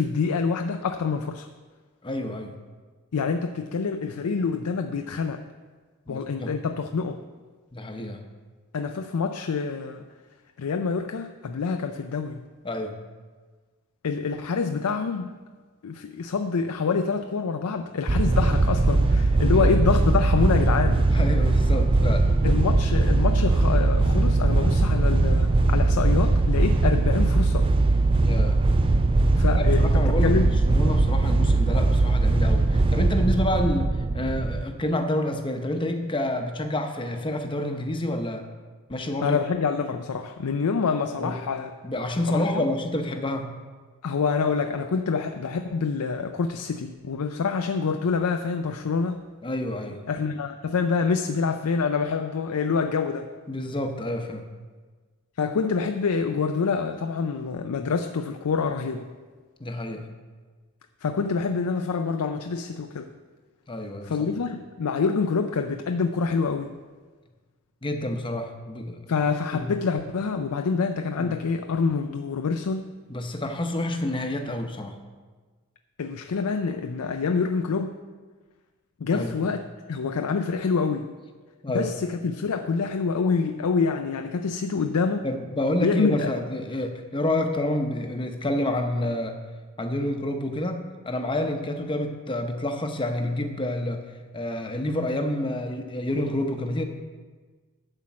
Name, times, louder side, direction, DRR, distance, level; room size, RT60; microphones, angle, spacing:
voice 1, 0.0-1.5 3.1-5.4 6.1-7.2 8.7-10.0 10.6-12.4 14.0-15.4 15.8-21.0 22.4-27.7 29.4-30.5 39.2-41.7 42.2-42.6 44.0-49.2 50.1-53.3 55.4-59.1 61.0-63.1 64.0-66.7 69.1-72.9 76.0-78.0 79.0-81.1 81.7-85.2 85.8-86.3, left 5 dB, 80° left, 6 dB, 0.5 m, -26 dB
voice 2, 2.0-2.5 6.1-6.5 7.7-8.2 12.6-13.0 19.5-19.8 21.1-22.3 28.2-28.6 29.5-33.9 34.1-38.5 38.9-39.4 41.2-41.4 41.8-43.6 49.4-50.0 53.5-54.4 59.6-60.1 63.7-64.1 67.8-69.0 69.5-69.8 71.2-71.4 73.1-75.0 79.1-79.3 81.6-81.9 85.2-89.4 89.8-94.0 94.3-96.8, left 1 dB, 20° left, 5 dB, 0.8 m, -28 dB
sound 1, 18.1-34.6, right 2 dB, 25° right, 0.3 m, -20 dB
11.5 x 4.5 x 7.4 m, 1.4 s
head